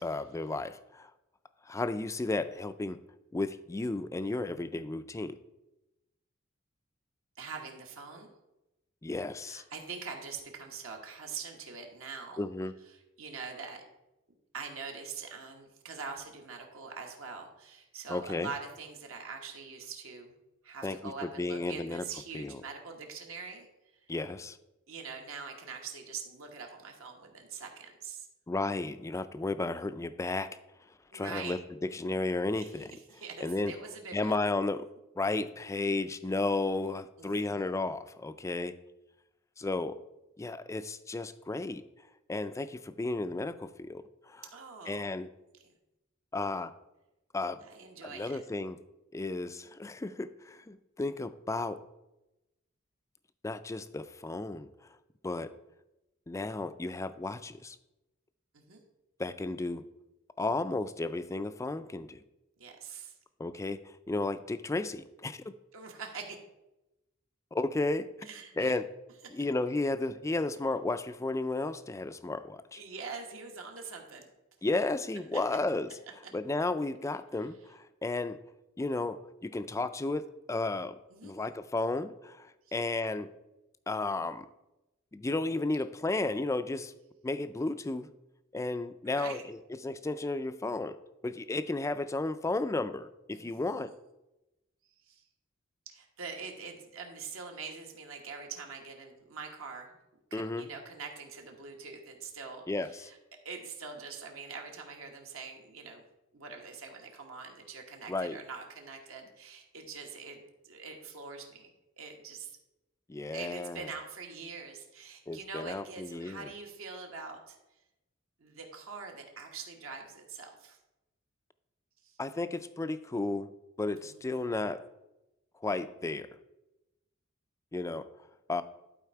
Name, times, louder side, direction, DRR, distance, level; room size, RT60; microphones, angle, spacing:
voice 1, 0.0-1.1 1.7-3.0 3.3-5.4 9.0-9.6 12.4-12.7 18.1-18.5 20.8-22.0 22.3-22.6 24.1-24.6 28.5-30.5 31.1-33.7 34.1-34.9 35.2-38.8 39.6-40.0 40.4-41.8 42.3-44.4 44.9-45.3 46.3-46.7 47.3-47.6 48.0-48.8 49.1-51.8 53.4-54.7 55.2-55.5 56.3-57.8 59.2-59.8 60.4-62.2 63.4-65.4 67.5-68.3 68.6-68.8 69.3-72.8 74.6-76.0 76.3-78.4 78.8-81.0 81.2-83.3 83.9-84.5 85.1-86.9 87.2-88.1 88.5-91.0 91.2-93.9 100.3-100.7 102.7-103.1 108.1-108.4 113.1-113.9 115.3-116.5 122.2-123.5 123.8-124.8 125.6-126.3 127.7-128.1 128.5-128.6, left 2 dB, 15° left, 13 dB, 0.3 m, -33 dB
voice 2, 7.4-8.3 9.4-12.4 13.2-13.8 14.5-20.3 20.6-23.7 24.9-28.3 31.1-31.6 32.6-34.3 37.2-37.7 44.5-45.1 47.6-48.4 58.7-58.8 62.6-63.1 65.7-66.4 68.3-68.7 69.2-69.4 72.7-74.3 75.3-75.4 81.1-81.3 82.7-82.8 89.1-89.4 93.3-93.9 95.1-95.2 95.9-99.9 100.3-103.2 103.4-106.0 106.3-111.7 112.0-112.6 113.3-117.6 118.4-120.8 122.0-122.2 124.0-124.1, right 5 dB, 70° right, 2 dB, 1.3 m, -44 dB
11.5 x 4.2 x 4.6 m, 0.96 s
head